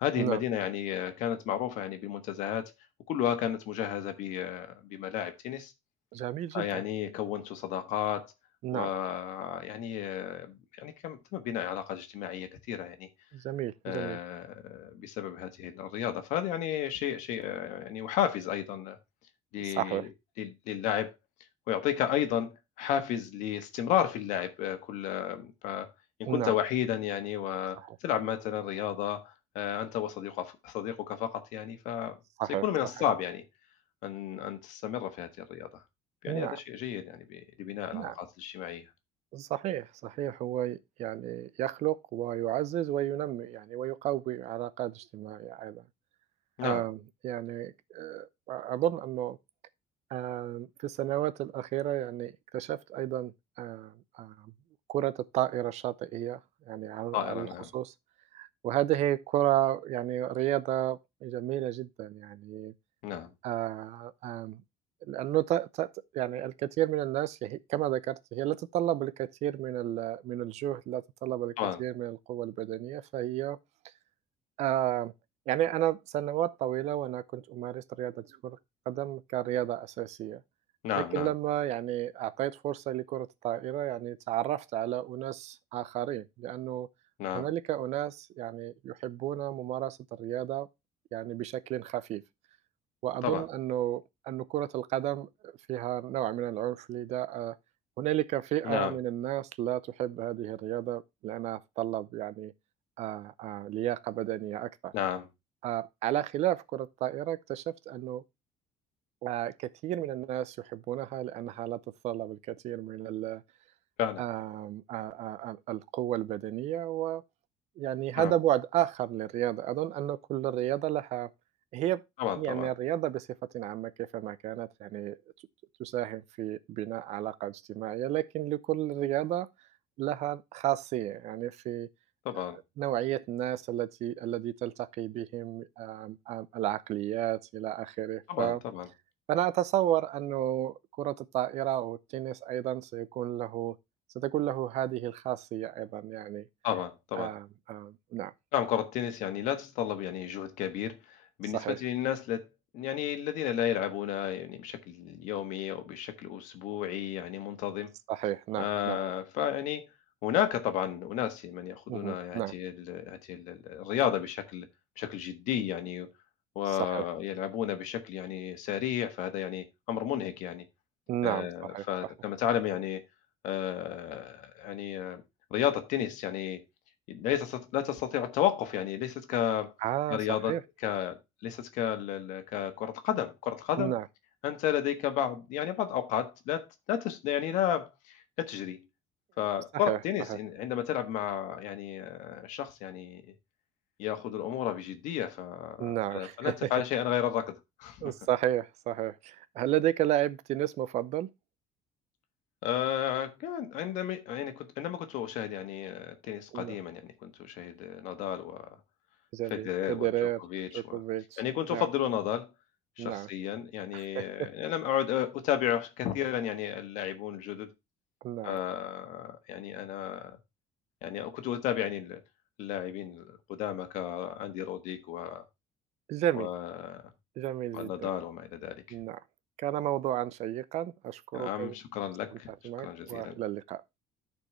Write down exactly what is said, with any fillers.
هذه نعم، المدينة يعني كانت معروفة يعني بالمنتزهات، وكلها كانت مجهزة ب بملاعب تنس. جميل جدًا. فيعني كوّنت صداقات، نعم، ويعني يعني كان تم بناء علاقات اجتماعية كثيرة يعني جميل، جميل. آآ، بسبب هذه الرياضة. فهذا يعني شيء شيء آه، يعني وحافز أيضًا ل صحيح، لل للعب، ويعطيك أيضًا حافز للاستمرار في اللعب آه، كل فإن كنت نعم، وحيدًا يعني صحيح، وتلعب مثلًا رياضة آآ، أنت وصديق ف صديقك فقط يعني، صحيح، فسيكون من صحيح. الصعب يعني أن أن تستمر في هذه الرياضة. يعني هذا نعم، شيء جيد يعني ب لبناء نعم. العلاقات الاجتماعية. صحيح، صحيح. هو يعني يخلق ويعزّز وينمّي يعني ويقوي علاقات اجتماعية أيضًا. نعم، آمم يعني آآ أظن أنه آمم في السنوات الأخيرة يعني اكتشفت أيضًا آمم آمم كرة الطائرة الشاطئية يعني على على طائرة نعم، الخصوص، وهذه كرة يعني رياضة جميلة جدًا يعني نعم، آآ آمم لأنه ت ت ت يعني الكثير من الناس هي كما ذكرت هي لا تتطلب الكثير من ال من الجهد، لا تتطلب طبعًا، الكثير من القوة البدنية، فهي آآ يعني أنا سنوات طويلة وأنا كنت أمارس رياضة كرة القدم كرياضة أساسية، نعم، لكن نعم، لمّا يعني أعطيت فرصة لكرة الطائرة يعني تعرّفت على أناس آخرين، لأنه نعم، هنالك أناس يعني يحبون ممارسة الرياضة يعني بشكل خفيف. وأظن طبعًا، أنه أنه كرة القدم فيها نوع من العنف، لذا آآ هنالك فئة نعم، من الناس لا تحب هذه الرياضة لأنها تتطلب يعني آآ آآ لياقة بدنية أكثر. نعم، آآ على خلاف كرة الطائرة اكتشفت أنه آآ كثير من الناس يحبونها لأنها لا تتطلب الكثير من ال فعلًا، آمم آآ آآ القوة البدنية ويعني هذا نعم، بُعد آخر للرياضة. أظن أن كل رياضة لها هي طبعًا، يعني طبعًا، الرياضة بصفة عامة كيفما كانت يعني ت ت تساهم في بناء علاقة اجتماعية، لكن لكل رياضة لها خاصية، يعني في طبعًا، نوعية الناس التي الذي تلتقي بهم آمم آمم العقليات إلى آخره. ف طبعًا، طبعًا، فأنا أتصور أنه كرة الطائرة والتنس أيضًا سيكون له ستكون له هذه الخاصية أيضًا يعني. طبعًا، طبعًا. آمم، آمم، نعم، نعم، كرة التنس يعني لا تتطلب يعني جهد كبير بالنسبة صحيح، للناس الذ يعني الذين لا يلعبونها يعني بشكل يومي أو بشكل أسبوعي يعني منتظم. صحيح، نعم، نعم، آآ، فيعني هناك طبعًا أناس من يأخذون اهم، نعم، هذه ال هذه ال ال الرياضة بشكل بشكل جدي يعني، صحيح، ويلعبون بشكل يعني سريع، فهذا يعني أمر منهك يعني. نعم، آآ، صحيح، صحيح، فكما تعلم يعني آآ، يعني آه، رياضة التنس يعني لا تست لا تستطيع التوقف يعني ليست ك آه، كرياضة صحيح، ك ليست كال ال ككرة القدم. كرة القدم نعم، أنت لديك بعض يعني بعض الأوقات لا ت لا تس يعني لا لا تجري. فكرة صحيح، التنس صحيح، عن عندما تلعب مع يعني آآ، شخص يعني يأخذ الأمور بجدية ف ف نعم، فلن تفعل شيئًا غير الركض. صحيح، صحيح. هل لديك لاعب تنس مفضل؟ آآ كان عندما يعني كنت عندما كنت أشاهد يعني التنس نعم، قديمًا يعني كنت أشاهد نادال جميل، وفيدرر فيدرير، وجوكوفيتش و جوكوفيتش، يعني كنت نعم، أفضّل نادال نعم، شخصيًا، يعني لم أعد أتابع كثيرًا يعني اللاعبون الجدد. نعم، آآ يعني أنا يعني كنت أتابع يعني ال اللاعبين القدامى كأندي روديك و و جميل، جميل جدًا. ونادال وما إلى ذلك. نعم، كان موضوعًا شيقًا، أشكرك، نعم، شكرًا لك، استمتعت شكرًا معك، جزيلًا. وإلى اللقاء.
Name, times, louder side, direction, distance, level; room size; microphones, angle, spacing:
voice 1, 0.0-2.7 3.1-5.7 6.5-8.3 8.7-13.1 13.8-19.0 19.5-20.1 20.4-21.1 21.7-25.9 26.2-32.2 32.6-33.4 34.0-35.7 36.2-38.8 46.6-46.8 57.1-57.7 63.0-63.3 71.6-71.8 80.8-81.3 87.2-87.5 93.2-93.4 98.6-99.0 104.9-105.3 114.0-114.2 118.2-118.3 122.2-122.7 132.2-132.6 138.3-138.9 146.6-147.3 148.5-152.5 152.7-157.9 158.6-159.9 160.2-164.7 165.0-166.1 166.5-170.6 171.2-173.0 173.4-175.2 175.5-176.6 177.1-179.7 180.1-180.5 180.8-183.9 184.4-188.8 189.4-193.2 194.0-198.1 202.6-208.7 209.5-210.1 210.5-211.0 211.4-212.5 213.0-217.7 218.4-220.4 221.0-222.2 222.6-225.4 226.4-227.0 227.7-228.8 231.3-232.5 232.8-233.3, left 11 dB, 80° left, 1.4 m, -33 dB
voice 2, 6.1-6.8 8.6-8.9 13.3-14.2 19.6-20.1 26.3-26.6 27.8-28.0 32.4-32.7 33.0-33.1 36.3-36.6 37.9-38.2 39.3-45.8 46.6-49.4 50.1-54.5 54.9-56.4 56.7-57.9 58.3-62.7 63.4-64.6 65.0-73.6 74.6-75.1 75.5-78.6 78.9-80.4 81.0-86.9 87.3-90.7 91.1-92.2 93.0-97.6 98.0-102.5 103.0-104.9 105.6-108.2 109.2-113.4 114.2-117.2 117.8-121.3 121.7-122.0 122.4-125.2 125.8-129.5 130.0-131.9 132.3-132.4 132.8-138.6 139.3-143.8 144.1-146.5 147.2-148.3 151.4-151.8 158.1-159.0 161.9-162.5 166.7-167.1 171.1-172.1 179.8-180.6 183.8-184.1 189.9-190.0 190.3-190.4 195.8-196.7 198.0-201.3 206.5-206.8 209.3-210.4 210.7-211.4 211.7-211.9 213.0-213.3 213.9-214.5 218.2-218.6 226.1-226.5 227.4-228.1 228.9-229.2 229.6-231.8 232.3-233.8, right 13 dB, 65° right, 0.6 m, -32 dB
13.0 x 4.4 x 3.1 m
cardioid pair, 125°, 13 cm